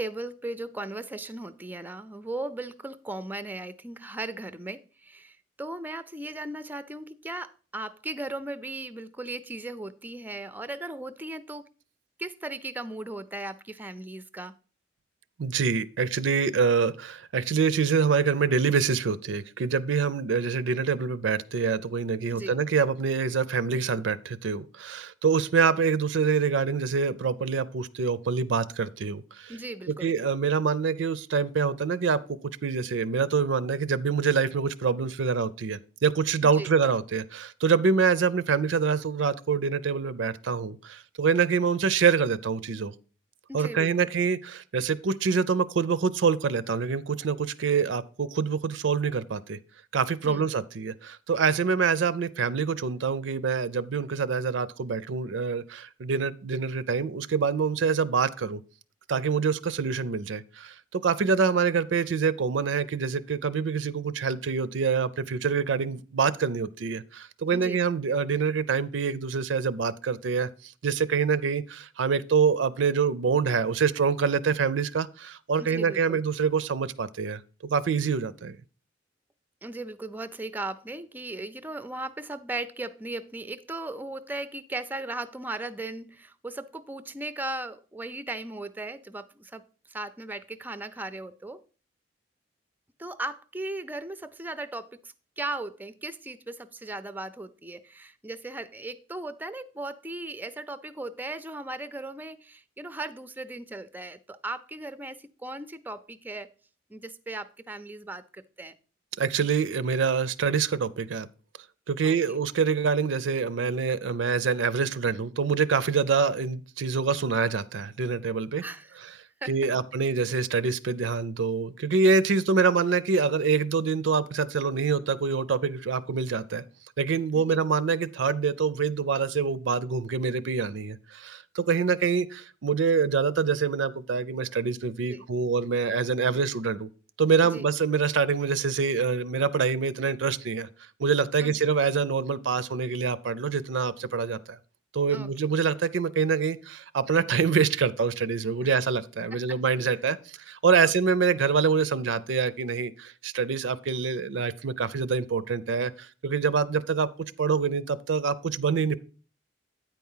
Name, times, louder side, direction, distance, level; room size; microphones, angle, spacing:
voice 1, 0.0-11.7 12.2-14.5 22.3-22.6 29.5-30.1 36.5-36.7 43.5-43.9 50.2-50.5 67.5-67.8 75.6-76.2 79.6-91.6 93.0-106.5 106.9-108.8 112.0-112.4 118.6-118.9 119.4-119.8 122.6-122.7 127.3-127.6 135.1-135.3 137.5-137.7 141.4-141.7 145.1-145.3 148.6-148.8 149.5-149.6 150.8-150.9, right 2 dB, 10° right, 0.4 m, -37 dB
voice 2, 15.4-29.5 29.9-42.9 43.5-49.6 49.9-58.6 59.1-70.5 70.8-78.6 109.2-111.3 111.9-118.6 119.5-126.6 127.0-136.9 137.2-140.7 141.0-144.6 144.9-150.2 150.5-157.1 157.4-159.0, right 5 dB, 85° right, 0.5 m, -25 dB
9.0 x 4.6 x 5.5 m
head